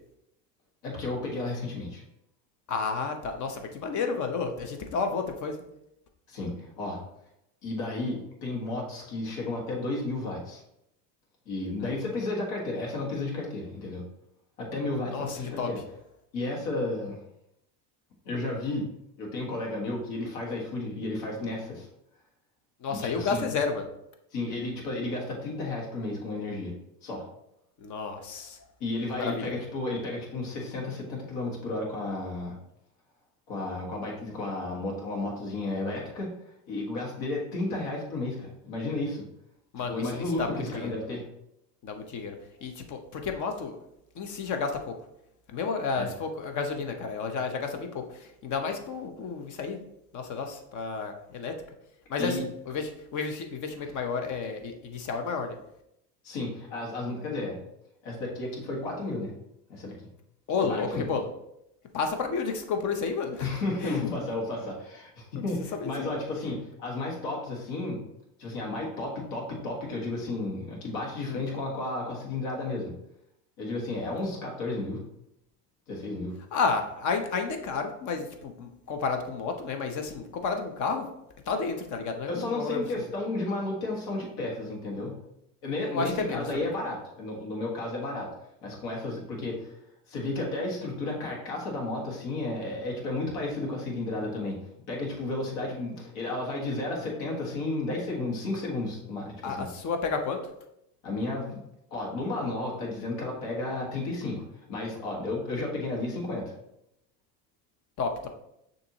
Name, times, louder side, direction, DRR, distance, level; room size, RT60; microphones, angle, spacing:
voice 1, 0.8-2.0 6.3-7.0 7.6-10.6 11.5-14.0 14.6-15.8 16.3-17.2 18.3-18.9 19.2-21.9 23.0-23.4 24.3-26.7 27.0-27.2 28.8-32.5 33.5-36.3 36.7-39.3 39.8-41.2 46.0-46.1 52.2-52.4 56.2-57.6 58.0-59.3 59.7-60.0 60.6-61.1 63.4-68.0 68.4-72.9 73.6-75.0 75.9-76.3 82.3-85.2 85.6-88.3 88.6-89.7 90.1-94.6 94.9-99.7 101.0-101.6 101.9-104.4 104.7-106.5, left 2 dB, 65° left, -2 dB, 1.6 m, -33 dB
voice 2, 2.7-5.6 11.8-12.0 15.1-15.7 22.8-23.8 27.8-28.6 29.1-29.7 39.7-40.1 40.4-40.9 41.8-43.8 44.1-45.0 45.5-49.8 50.1-51.6 52.1-55.6 60.5-61.3 61.9-63.5 63.8-64.1 65.3-65.4 65.7-66.1 71.3-71.4 76.5-81.1 81.5-82.8 85.9-86.7 99.4-100.4 108.0-108.3, left 4 dB, 40° left, 5 dB, 0.8 m, -31 dB
6.4 x 2.7 x 2.9 m, 0.80 s
supercardioid pair, 115°, 46 cm